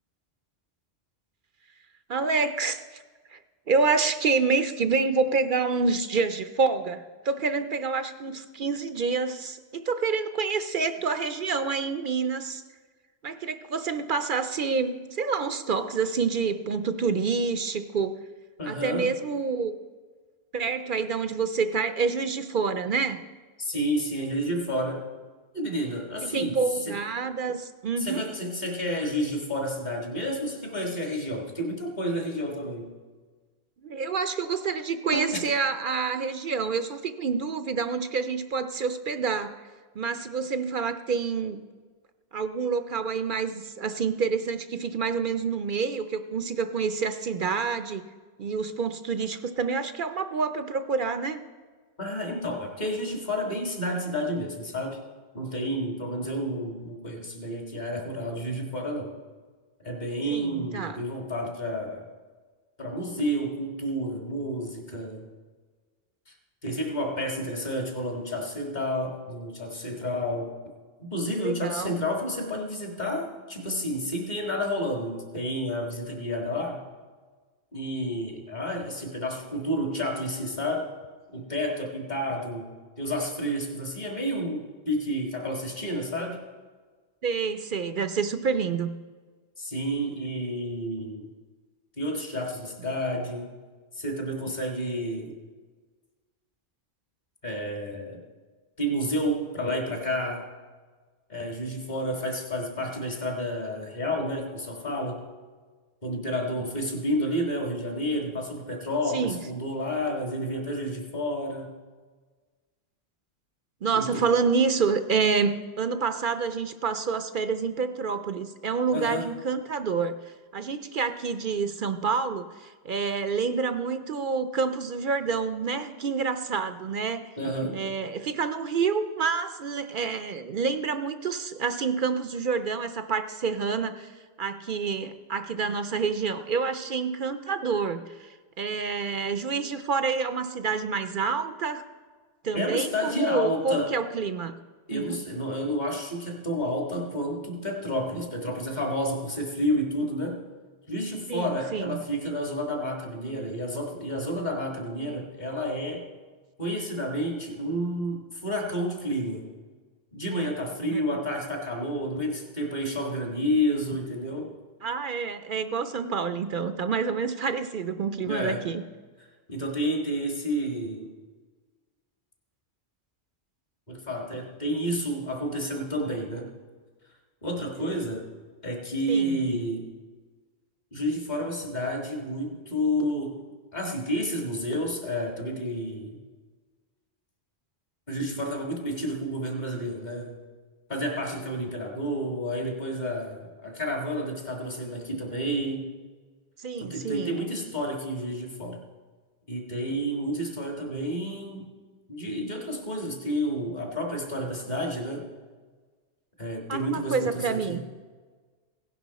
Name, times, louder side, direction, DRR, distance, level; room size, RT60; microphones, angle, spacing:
voice 1, 2.1-3.0 3.3-3.4 3.7-12.6 13.2-18.2 18.6-19.8 20.5-23.2 26.3-28.3 33.8-39.6 40.0-41.6 42.3-48.0 48.4-51.4 60.3-61.0 71.3-71.9 87.2-88.9 109.1-109.4 113.8-120.1 120.5-127.3 127.7-141.8 142.4-144.5 144.9-145.2 151.3-152.0 160.9-161.0 164.8-168.8 179.1-179.4 196.6-197.4 206.7-207.8, right 5 dB, 55° right, 10 dB, 0.7 m, -28 dB
voice 2, 18.6-19.2 23.6-25.0 25.5-26.6 28.0-32.9 35.1-35.4 52.0-55.0 55.3-59.1 59.8-62.1 62.8-65.3 66.3-66.4 66.6-70.5 71.0-76.8 77.7-80.9 81.3-86.4 89.6-91.3 92.0-93.5 93.9-95.3 97.4-98.2 98.8-100.5 101.3-105.3 106.0-111.7 113.9-114.3 118.9-119.3 127.4-127.9 142.5-143.9 144.9-150.4 150.9-156.0 156.6-159.5 160.1-164.5 168.2-168.6 169.5-171.1 173.9-176.5 177.4-178.2 178.6-179.9 180.9-183.4 183.7-186.2 188.1-190.4 190.9-195.9 196.8-198.8 199.5-201.7 202.1-205.3 206.4-207.8, equal, 40° left, 2 dB, 1.9 m, -30 dB
16.5 x 11.0 x 4.1 m, 1.4 s
omnidirectional pair, 1.1 m